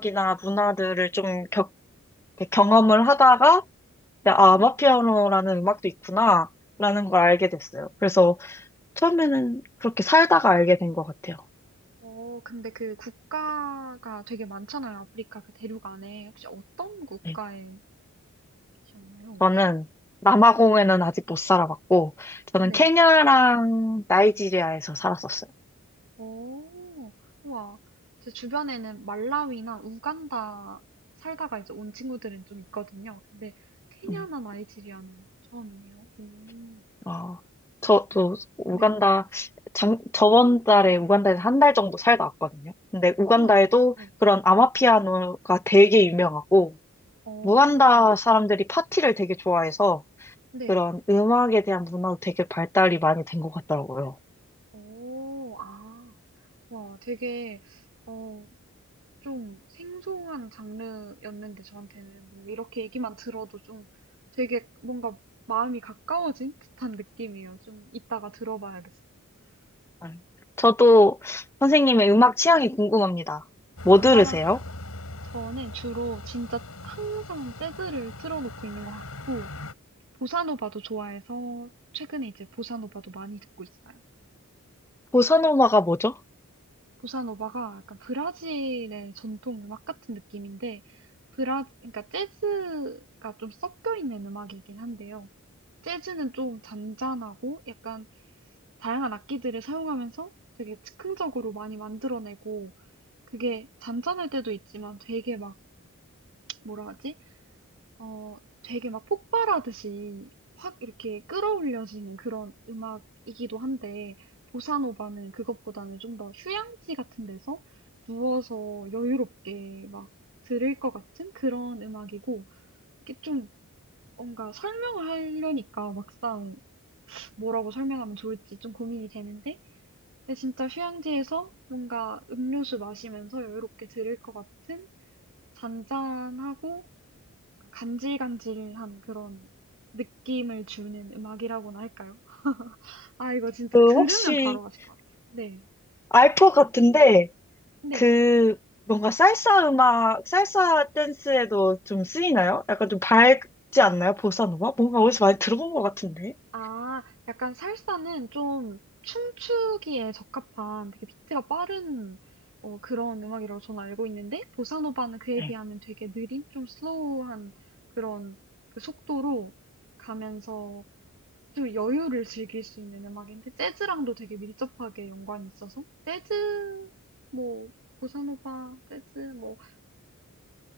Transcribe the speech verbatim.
이나 문화들을 좀 격, 이렇게 경험을 하다가 이제 아, 아마피아노라는 음악도 있구나 라는 걸 알게 됐어요. 그래서 처음에는 그렇게 살다가 알게 된 것 같아요. 어, 근데 그 국가가 되게 많잖아요. 아프리카 그 대륙 안에. 혹시 어떤 네. 국가에 계셨나요? 저는 남아공에는 아직 못 살아봤고 저는 네. 케냐랑 나이지리아에서 살았었어요. 오, 우와. 제 주변에는 말라위나 우간다 살다가 이제 온 친구들은 좀 있거든요. 근데 음. 케냐나 나이지리아는 처음이네요. 음, 아, 저도 네. 우간다 장, 저번 달에 우간다에서 한 달 정도 살다 왔거든요. 근데 어, 우간다에도 네. 그런 아마피아노가 되게 유명하고 어, 우간다 사람들이 파티를 되게 좋아해서 네. 그런 음악에 대한 문화도 되게 발달이 많이 된 것 같더라고요. 오, 아, 와, 되게, 어, 좀 생소한 장르였는데 저한테는 뭐 이렇게 얘기만 들어도 좀 되게 뭔가 마음이 가까워진 듯한 느낌이에요. 좀 이따가 들어봐야겠어요. 아, 저도 선생님의 음악 취향이 궁금합니다. 뭐 아, 들으세요? 저는 주로 진짜 항상 재즈를 틀어놓고 있는 것 같고, 보사노바도 좋아해서 최근에 이제 보사노바도 많이 듣고 있어요. 보사노바가 뭐죠? 보사노바가 약간 브라질의 전통 음악 같은 느낌인데, 브라, 그러니까 재즈가 좀 섞여 있는 음악이긴 한데요. 재즈는 좀 잔잔하고 약간 다양한 악기들을 사용하면서 되게 즉흥적으로 많이 만들어내고, 그게 잔잔할 때도 있지만 되게 막, 뭐라 하지? 어, 되게 막 폭발하듯이 확 이렇게 끌어올려지는 그런 음악이기도 한데, 보사노바는 그것보다는 좀 더 휴양지 같은 데서 누워서 여유롭게 막 들을 것 같은 그런 음악이고, 이게 좀 뭔가 설명을 하려니까 막상 뭐라고 설명하면 좋을지 좀 고민이 되는데, 근데 진짜 휴양지에서 뭔가 음료수 마시면서 여유롭게 들을 것 같은 잔잔하고 간질간질한 그런 느낌을 주는 음악이라고나 할까요? 아, 이거 진짜 그 들으면 혹시 바로 아실 것 같아요. 네. 알 것 같은데 네. 그 뭔가 살사 음악, 살사 댄스에도 좀 쓰이나요? 약간 좀 밝지 않나요? 보사노바? 뭔가 어디서 많이 들어본 것 같은데. 아, 약간 살사는 좀 춤추기에 적합한 되게 비트가 빠른 어, 그런 음악이라고 저는 알고 있는데, 보사노바는 그에 네. 비하면 되게 느린, 좀 슬로우한 그런 그 속도로 가면서 좀 여유를 즐길 수 있는 음악인데, 재즈랑도 되게 밀접하게 연관이 있어서 재즈 뭐 보사노바 재즈 뭐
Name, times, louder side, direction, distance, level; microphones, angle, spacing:
voice 1, 0.0-1.7 2.5-3.6 4.3-6.5 6.8-8.6 9.0-11.4 17.3-17.4 19.4-19.9 20.2-25.4 34.1-34.2 37.1-37.4 37.8-39.5 39.7-43.9 44.2-46.7 47.4-50.0 50.7-54.1 70.0-70.2 70.6-73.4 73.8-74.6 85.1-86.1 143.7-144.6 146.1-147.3 147.9-148.6 148.9-153.4 153.7-156.3, left 2 dB, 10° left, 0.6 m, -20 dB
voice 2, 12.0-17.8 18.9-19.6 22.6-22.8 26.2-27.1 27.4-27.8 28.2-30.8 31.2-33.5 33.9-35.2 35.5-36.8 38.7-38.9 43.4-43.7 44.0-44.1 47.3-48.1 50.5-50.8 54.7-56.1 56.7-57.8 58.1-58.5 59.2-63.9 64.4-65.2 65.5-68.9 74.0-74.4 75.2-79.5 80.2-84.0 87.0-91.1 91.4-95.3 95.8-98.1 98.8-100.3 100.6-102.7 103.3-105.5 106.5-107.2 108.0-110.3 110.6-114.1 114.5-117.6 118.1-120.1 120.4-122.4 123.1-123.5 124.2-126.6 127.1-129.6 130.3-134.9 135.6-136.9 137.7-139.5 139.9-144.9 145.3-145.6 147.8-148.1 156.5-161.0 161.3-162.2 162.6-167.5 168.0-168.4 168.8-169.5 170.0-170.8 171.5-176.9 177.3-177.7 178.0-179.8, right 3 dB, 60° right, 1.3 m, -33 dB
sound 1, 73.8-79.7, left 2 dB, 75° left, 5.5 m, -40 dB
head